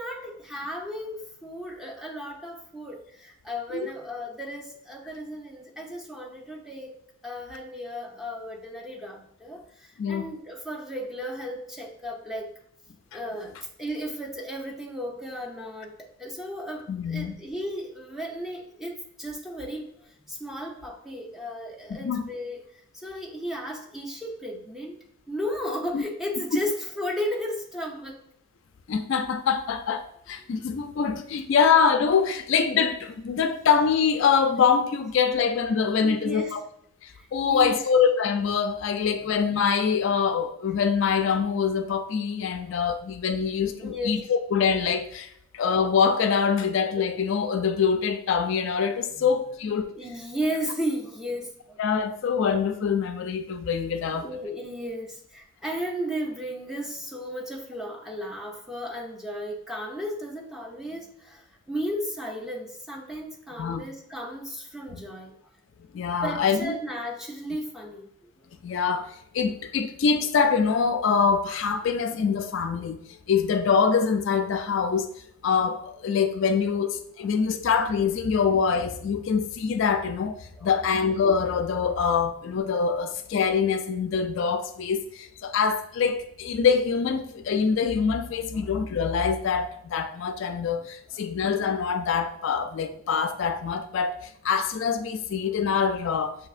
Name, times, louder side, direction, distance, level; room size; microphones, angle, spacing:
voice 1, 0.0-12.5 13.1-19.9 20.3-22.6 22.9-24.9 25.3-28.2 36.0-36.6 37.2-37.8 39.1-39.2 43.8-44.2 49.1-49.3 49.9-51.8 54.1-65.3 66.2-68.1 77.2-77.6 80.6-80.7 88.5-88.7 90.5-90.6, equal, ahead, 0.6 m, -34 dB
voice 2, 16.9-17.3 21.9-22.3 25.9-26.0 28.9-36.6 37.0-45.3 45.5-49.9 51.8-54.3 63.6-63.8 64.9-65.0 65.9-66.8 68.6-73.0 73.3-75.1 75.4-96.3, left 6 dB, 60° left, 0.3 m, -24 dB
6.3 x 2.7 x 2.4 m
head